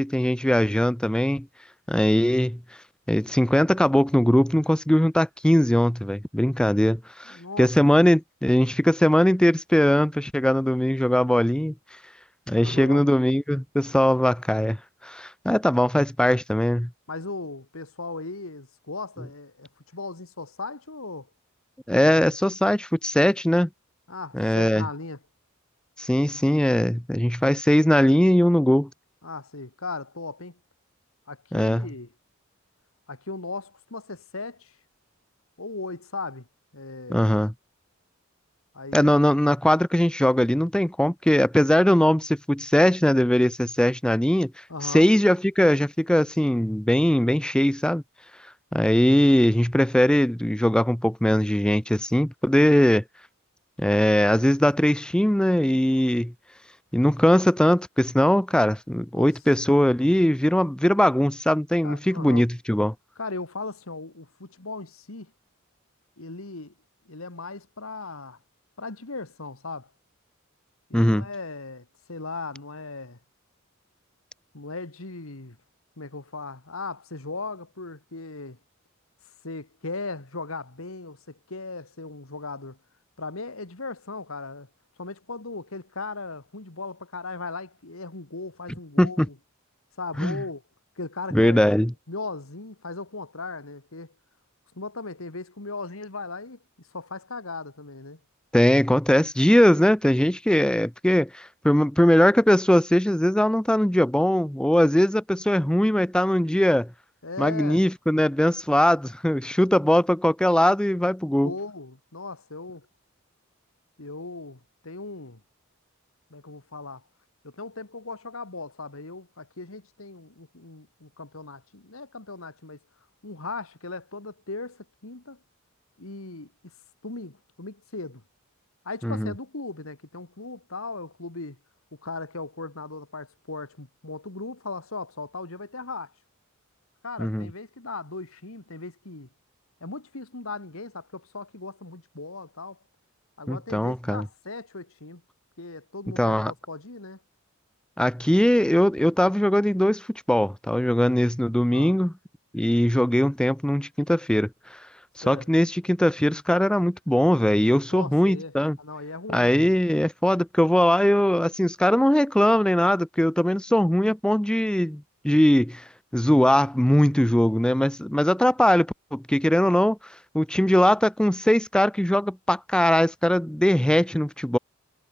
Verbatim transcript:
tem gente viajando também. Aí, é, cinquenta caboclo no grupo, não conseguiu juntar quinze ontem, velho. Brincadeira. Porque a Nossa. semana, in- a gente fica a semana inteira esperando pra chegar no domingo e jogar a bolinha. Aí chega no domingo, o pessoal vacaia. Ah, tá bom, faz parte também, né? Mas o pessoal aí, eles gostam? É, é futebolzinho society ou. É, é só site, fut sete, né? Ah, sete É, na linha. sim, sim, é. A gente faz seis na linha e um no gol. Ah, sei. Cara, top, hein? É. Aqui, aqui o nosso costuma ser sete ou oito, sabe? É, Aham. É, no- aí, no- na quadra que a gente joga ali não tem como, porque apesar do nome ser fut sete, né, deveria ser sete na linha, aham. seis já fica, já fica assim, bem, bem cheio, sabe? Aí a gente prefere jogar com um pouco menos de gente assim, pra poder, é, às vezes dá três times, né, e, e não cansa tanto, porque senão, cara, oito pessoas ali vira uma, vira bagunça, sabe? Não tem, não fica Aham. bonito o futebol. Cara, eu falo assim, ó, o, o futebol em si, ele, ele é mais pra, pra diversão, sabe? Ele não Uhum. é, sei lá, não é, não é de, como é que eu falo? Ah, você joga porque você quer jogar bem ou você quer ser um jogador. Pra mim é, é diversão, cara. Somente quando aquele cara ruim de bola pra caralho vai lá e erra um gol, faz um gol, sabe? Ou aquele cara que é mó Verdade. miozinho faz ao contrário, né? Porque costuma também, tem vezes que o miozinho ele vai lá e, e só faz cagada também, né? Tem, acontece dias, né? Tem gente que é, porque por, por melhor que a pessoa seja, às vezes ela não tá num dia bom, ou às vezes a pessoa é ruim, mas tá num dia É, magnífico, né? Abençoado, chuta a bola pra qualquer lado e vai pro gol. gol. Nossa, eu, eu tenho um. Como é que eu vou falar? Eu tenho um tempo que eu gosto de jogar bola, sabe? Aí eu, aqui a gente tem um, um, um um campeonatinho, não é campeonatinho, mas um racha, que ele é toda terça, quinta e, e s- domingo, domingo cedo. Aí, tipo assim, é Uhum. do clube, né? Que tem um clube e tal, é o clube, o cara que é o coordenador da parte de esporte monta o grupo, fala assim, ó, pessoal, tal dia vai ter racha. Cara, tem Uhum. vez que dá dois times, tem vez que. É muito difícil não dar ninguém, sabe? Porque o pessoal que gosta muito de bola e tal. Agora tem vez Então, que dá cara. sete, oito times, porque todo mundo que Então, gosta pode ir, né? aqui eu, eu tava jogando em dois futebol. Tava jogando nesse no Ah, domingo e joguei um tempo num de quinta-feira. Só que certo. nesse de quinta-feira os caras eram muito bons, velho. E eu sou Nossa, ruim, é. tá? Ah, não, aí é ruim mesmo. Aí é foda, porque eu vou lá e eu, assim, os caras não reclamam nem nada, porque eu também não sou ruim a ponto de, de zoar muito o jogo, né? Mas, mas atrapalha, pô, porque querendo ou não, o time de lá tá com seis caras que joga pra caralho, os caras derretem no futebol.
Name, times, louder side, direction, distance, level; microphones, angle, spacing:
voice 1, 0.0-1.5 1.9-2.6 3.1-11.7 12.5-14.8 15.0-16.9 21.9-23.7 24.3-24.8 26.0-28.9 31.5-31.9 37.1-37.5 38.9-48.0 48.7-53.0 53.8-56.3 56.9-62.9 70.9-71.3 89.0-89.3 90.2-90.4 91.3-91.9 98.5-106.9 107.4-111.5 129.0-129.3 137.2-137.5 143.5-144.2 146.2-146.5 148.0-152.1 152.5-154.8 155.2-158.8 159.3-165.8 166.1-170.0 170.3-174.6, equal, 5° left, 0.6 m, -20 dB
voice 2, 7.2-7.7 12.6-13.0 17.1-21.3 24.1-25.2 29.2-30.6 31.3-32.1 33.1-34.8 35.6-36.5 36.7-37.3 38.7-39.1 44.7-45.1 59.1-59.3 59.7-59.8 61.8-62.5 63.2-65.3 66.2-66.7 67.1-68.4 68.8-69.9 70.9-73.2 74.5-75.6 76.0-78.6 79.4-82.8 83.2-84.7 85.0-89.4 90.0-90.6 91.0-91.6 92.1-94.1 94.7-98.2 107.2-107.8 111.4-112.9 114.0-115.4 116.3-117.0 117.4-122.8 123.2-125.4 126.0-126.5 127.0-128.2 128.9-131.6 131.9-136.1 137.0-139.3 139.8-142.8 143.4-145.2 145.6-147.2 151.7-152.0 155.2-155.5 157.9-159.5, left 3 dB, 80° left, 2.2 m, -37 dB
head